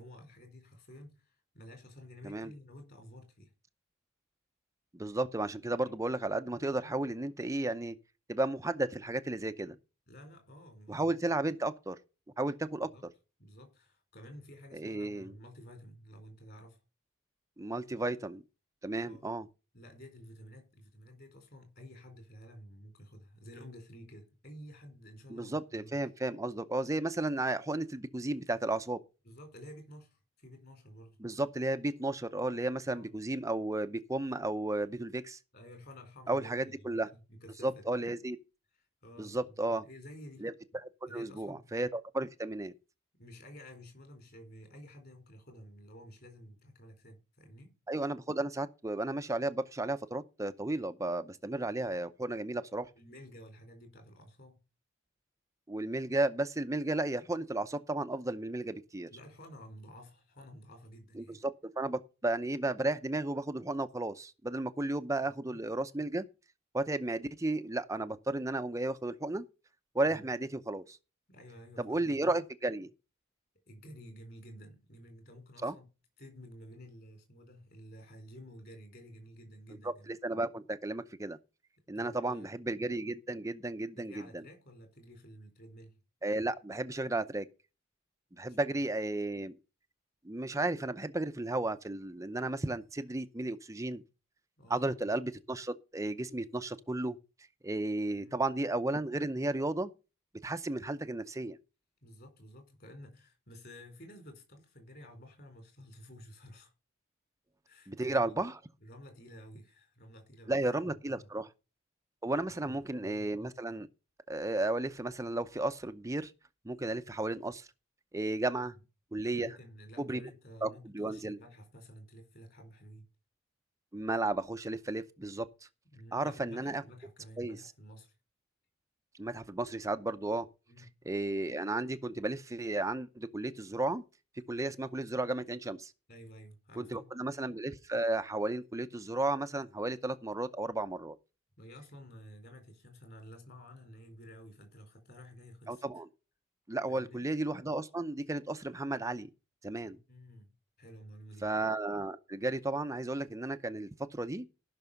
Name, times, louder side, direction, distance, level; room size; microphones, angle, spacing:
voice 1, 0.0-3.5 5.7-5.9 10.1-11.3 12.9-13.0 13.4-16.8 19.0-19.3 19.7-26.0 29.2-31.2 32.9-33.1 35.5-37.9 38.7-40.5 41.1-41.7 43.2-47.8 52.9-54.6 59.1-61.4 65.4-65.6 70.0-70.3 71.3-72.4 73.7-75.9 76.2-80.1 81.9-82.5 84.0-86.0 88.5-88.8 94.6-95.1 98.2-98.4 102.0-106.7 107.6-108.2 108.8-111.3 112.5-113.3 119.3-123.1 125.9-128.2 130.7-130.9 136.1-137.2 141.6-145.8 146.8-147.3 149.8-150.5 150.8-151.5, equal, 50° left, 4.5 m, -52 dB
voice 2, 4.9-8.0 8.3-9.8 10.9-12.0 12.4-12.9 14.7-15.3 17.6-18.4 18.8-19.5 25.3-29.0 31.2-35.4 36.3-37.1 37.6-38.4 39.2-39.8 40.4-40.5 40.8-42.7 47.9-52.9 55.7-59.1 61.2-66.2 66.7-69.4 69.9-71.0 71.8-72.9 75.6-75.7 79.8-81.4 81.9-84.4 86.2-87.5 88.3-89.6 90.2-94.0 94.7-97.2 97.6-99.9 100.4-101.6 107.9-108.5 110.5-111.5 112.2-113.9 114.3-116.3 116.6-117.7 118.1-118.8 119.1-119.6 120.0-120.2 120.6-121.4 123.9-125.7 126.1-126.8 127.4-127.6 129.2-130.5 130.8-134.0 134.5-135.9 136.8-141.2 145.7-146.1 146.7-149.3 149.6-150.0 151.4-154.5, right 2 dB, 15° right, 0.6 m, -34 dB
14.5 x 6.1 x 5.7 m
head